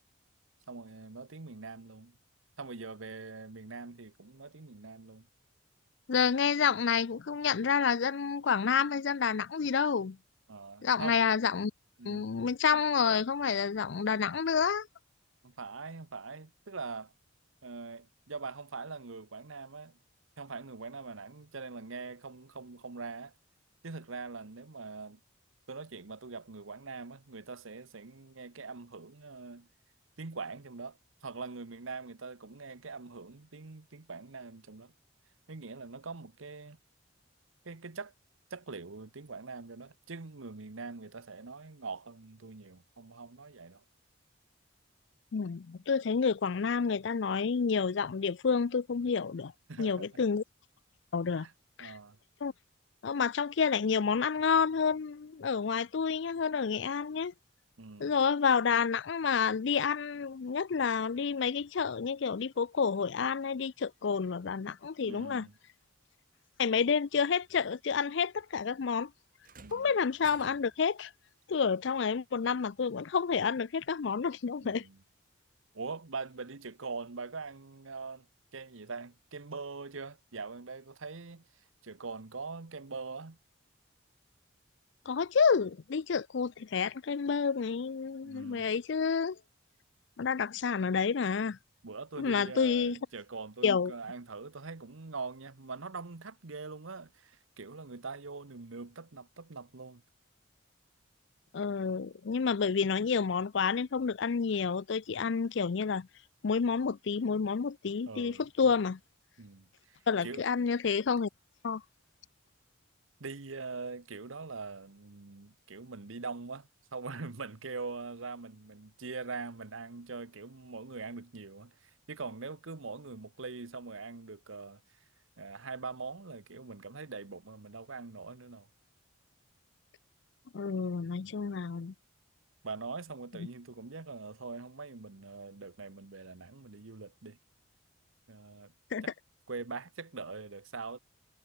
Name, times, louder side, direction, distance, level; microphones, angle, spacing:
voice 1, 0.7-2.2 2.6-5.3 10.5-11.2 12.0-12.3 15.4-17.1 17.6-20.0 20.4-23.3 23.8-25.2 25.7-29.7 30.2-34.9 35.5-36.8 37.6-38.1 38.5-43.8 49.7-50.1 51.4-51.5 51.8-52.2 57.8-58.2 65.0-65.5 69.6-69.9 74.6-75.0 75.7-78.3 78.5-81.4 81.8-83.4 88.2-88.7 91.8-100.0 108.1-108.5 109.4-110.0 110.2-110.4 113.2-124.8 125.4-128.7 131.2-131.6 132.6-137.4 138.3-138.7 139.0-139.1 139.5-141.0, right 4 dB, 85° right, 1.1 m, -43 dB
voice 2, 6.1-10.2 10.8-11.7 12.1-14.9 45.3-49.5 49.8-50.4 51.1-51.5 51.8-51.9 52.4-52.5 53.0-57.3 58.0-65.5 66.6-69.1 69.7-71.1 71.5-74.8 85.1-89.4 90.2-91.6 92.2-93.0 93.6-93.9 101.5-106.1 106.4-109.0 110.1-111.3 111.6-111.8 130.5-131.9 138.9-139.0, left 6 dB, 65° left, 0.5 m, -29 dB
sound 1, 69.4-71.0 72.4-72.6 73.5-73.6, right 4 dB, 45° right, 7.0 m, -56 dB
head